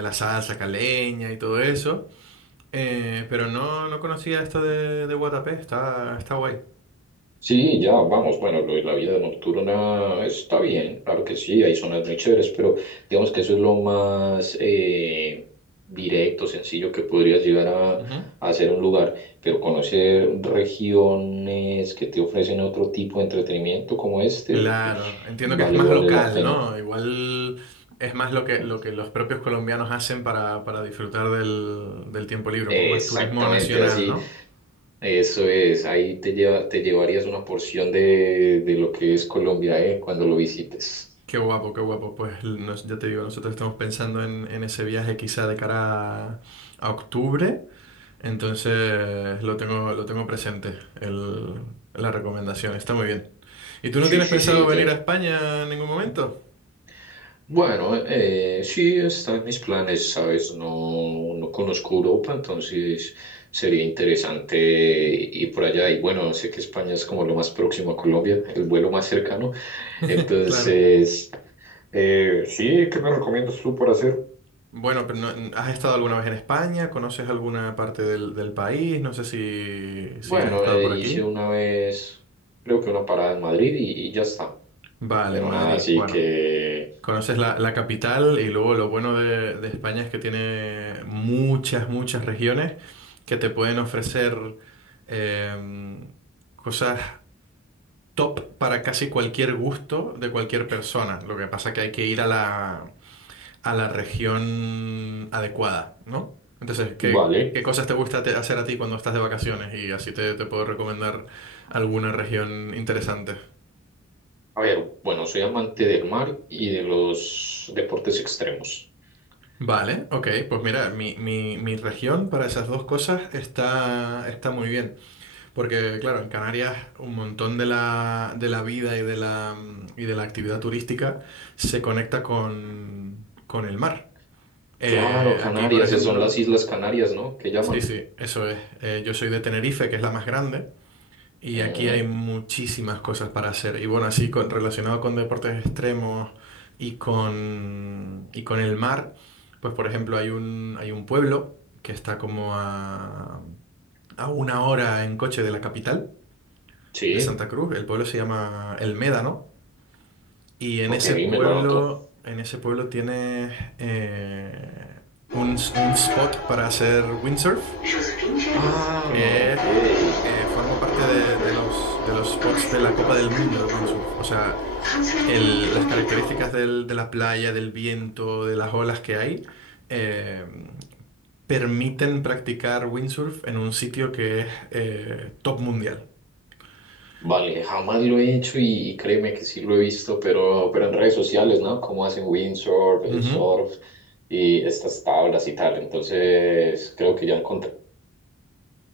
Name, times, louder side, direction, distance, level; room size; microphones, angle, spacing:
voice 1, 0.0-2.4 2.7-6.6 18.0-18.2 24.5-34.2 41.3-53.2 53.5-56.3 70.0-70.7 74.7-81.2 85.0-86.2 87.0-94.5 95.1-96.1 96.6-97.2 98.2-98.3 98.6-106.2 106.6-107.2 107.6-113.4 119.6-133.2 133.5-134.0 134.8-136.3 137.7-140.6 141.4-149.4 149.6-151.4 151.8-153.6 154.2-156.0 157.1-159.3 160.6-161.9 162.2-164.9 165.3-167.8 169.1-169.7 170.2-180.7 181.5-186.0 186.7-187.3 193.1-193.4, right 3 dB, 85° right, 0.6 m, -25 dB
voice 2, 7.4-15.4 15.9-24.6 24.9-25.1 25.4-26.5 32.7-34.4 35.0-41.0 54.0-54.9 56.9-71.3 71.6-74.2 80.2-82.2 82.6-84.5 85.3-86.9 107.0-107.4 114.6-118.8 134.9-137.8 141.5-142.0 156.9-157.3 160.9-161.8 168.5-170.1 187.2-194.0 194.3-197.7, right 2 dB, 10° right, 1.5 m, -21 dB
sound 1, 165.3-176.5, left 2 dB, 50° left, 1.7 m, -25 dB
6.2 x 3.7 x 2.3 m
head